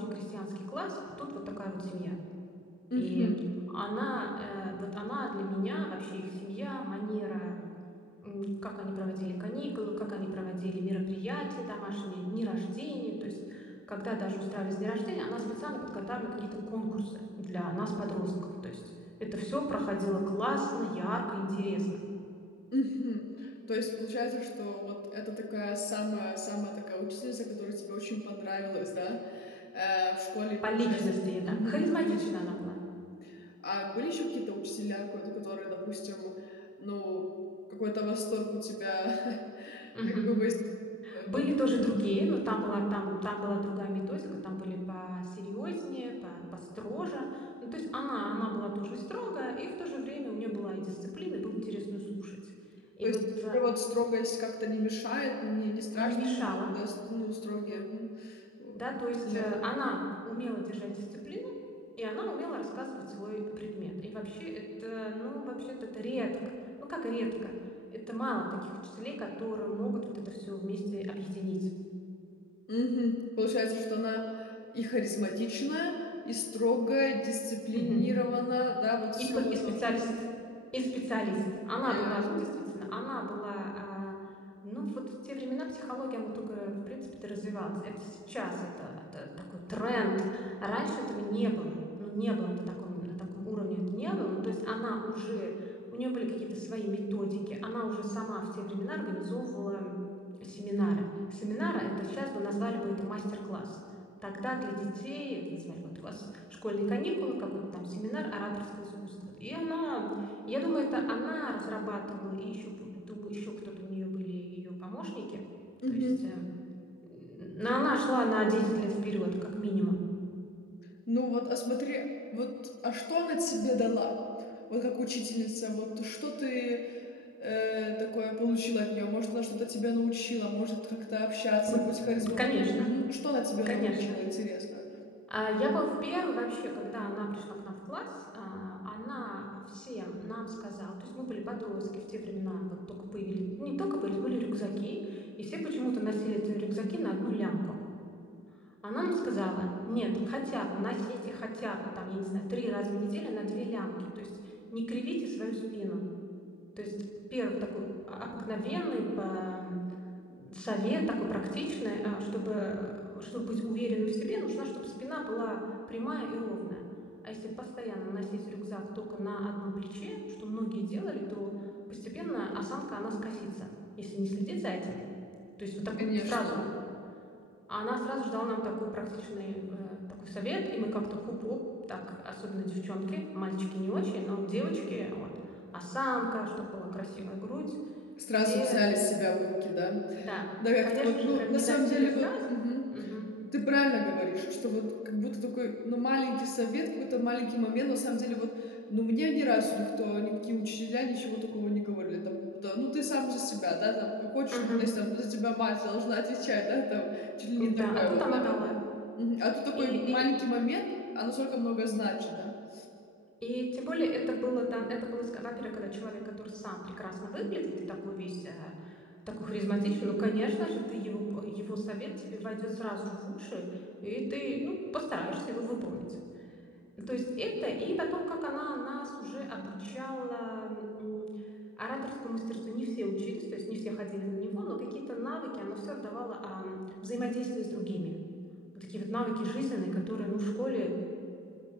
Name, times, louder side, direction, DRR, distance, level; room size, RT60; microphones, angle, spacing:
voice 1, 0.0-2.1 3.0-3.4 3.7-7.7 8.2-18.8 19.2-21.9 30.6-32.8 39.9-40.3 41.0-52.4 53.0-53.6 55.9-56.7 58.7-61.6 62.0-66.3 66.8-67.5 67.9-71.7 77.7-78.0 79.2-80.1 80.7-84.2 84.6-99.9 100.4-103.8 104.2-115.4 115.9-116.4 117.1-120.0 131.7-131.8 132.1-132.9 133.7-134.2 135.3-138.1 138.3-147.8 148.8-154.3 154.7-156.0 156.8-156.9 157.3-159.8 160.4-165.6 165.9-166.8 167.2-171.5 171.9-173.7 174.0-175.0 175.6-176.7 177.7-181.6 181.9-185.3 185.7-187.8 188.5-188.8 190.2-190.5 190.8-192.4 192.9-193.3 204.5-204.8 207.6-208.8 209.8-210.2 213.4-219.0 219.3-223.7 224.0-226.1 227.0-231.3 231.8-238.2 238.8-241.0, equal, 5° left, 0 dB, 6.0 m, -35 dB
voice 2, 2.9-3.4 22.7-31.0 31.5-32.4 33.3-37.3 37.7-40.5 41.1-41.8 53.0-53.2 53.5-56.1 56.7-58.8 59.2-59.5 72.7-79.8 81.8-82.2 115.8-116.2 121.1-122.1 122.3-122.5 122.8-124.2 124.7-127.1 127.4-132.5 132.8-134.8 176.0-176.7 188.3-193.1 193.5-208.8 209.2-210.9 211.1-212.8, left 2 dB, 50° left, 1 dB, 2.9 m, -32 dB
26.5 x 26.0 x 7.9 m, 2.6 s
head